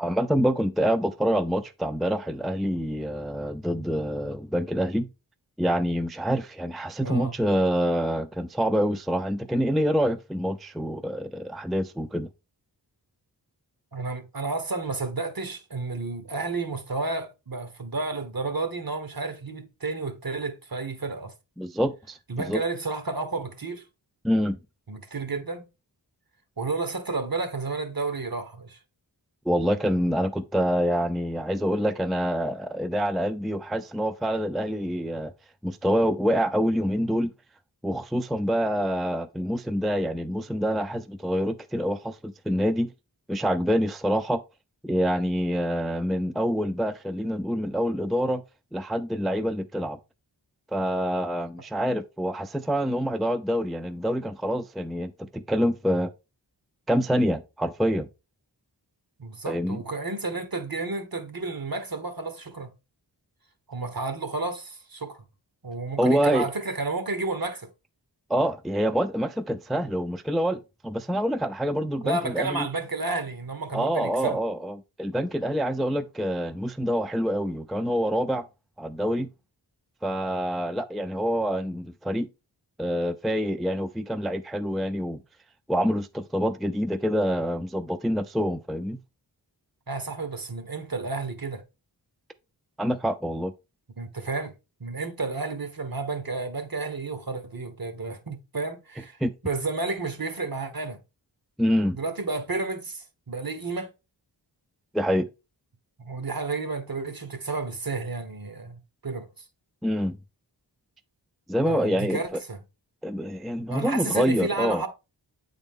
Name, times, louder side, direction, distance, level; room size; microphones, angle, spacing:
voice 1, 0.0-5.1 5.6-12.3 21.6-22.6 24.2-24.6 29.5-35.3 35.6-37.3 37.8-42.9 43.3-44.4 44.8-48.4 48.7-50.0 50.7-56.1 56.9-58.1 59.5-59.8 66.0-66.5 68.3-72.7 73.7-78.4 78.8-79.3 80.0-82.3 82.8-85.2 85.7-89.0 92.8-93.5 99.2-99.3 101.6-102.0 104.9-105.3 109.8-110.2 111.5-112.2 113.0-114.8, equal, ahead, 0.4 m, -26 dB
voice 2, 7.0-7.3 13.9-21.3 22.3-23.8 24.9-25.7 26.6-28.8 59.2-62.7 63.7-65.2 65.6-67.7 72.0-74.4 89.9-91.6 94.0-94.5 94.8-99.2 99.4-101.0 101.9-103.9 106.0-109.4 111.6-112.6 113.7-114.9, right 3 dB, 55° right, 1.3 m, -31 dB
8.4 x 4.0 x 3.7 m
wide cardioid pair, 50°, 43 cm